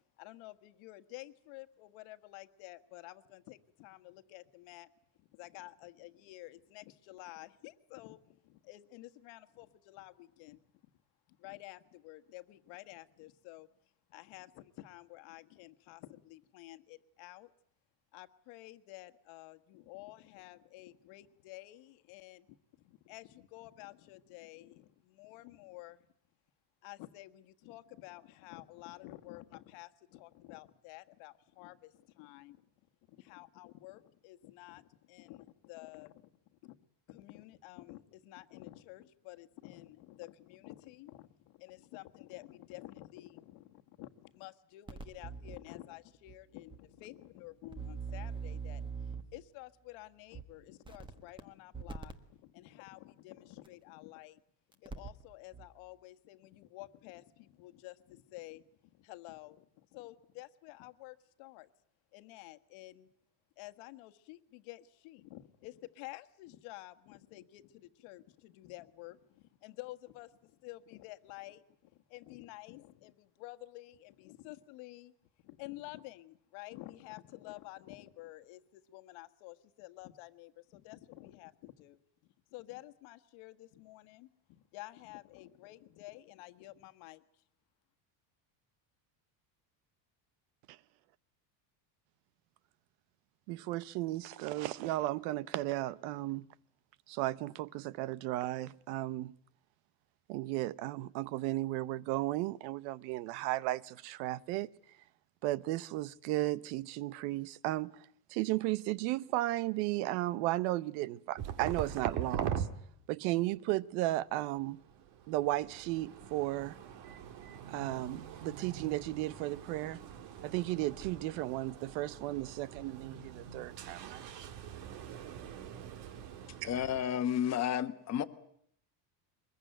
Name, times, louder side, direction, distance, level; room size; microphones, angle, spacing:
voice 1, 0.2-4.9 5.2-10.6 11.4-13.7 14.1-17.5 18.1-22.5 22.8-26.1 26.8-32.6 33.1-36.3 36.6-36.8 37.1-54.4 54.8-61.7 62.1-63.1 63.6-75.1 75.4-82.0 82.5-87.2, left 18 dB, 70° left, 1.6 m, -51 dB
sound 1, 44.9-45.6 46.3-46.4 46.7-46.8 47.7-49.4 50.3-50.4 50.9-51.4 51.7-52.1 53.6-53.7 54.7-55.2 55.5-55.6, right 5 dB, 10° right, 1.3 m, -42 dB
voice 2, 93.5-96.5 97.1-99.3 100.3-104.7 105.4-112.7 113.1-114.8 115.3-116.8 117.7-120.0 120.4-124.3, right 17 dB, 80° right, 1.0 m, -35 dB
sound 2, 111.4-112.7 114.3-127.0, right 8 dB, 55° right, 2.1 m, -43 dB
voice 3, 126.6-128.2, left 10 dB, 30° left, 1.3 m, -31 dB
23.5 x 21.5 x 9.1 m
cardioid pair, 160°, 49 cm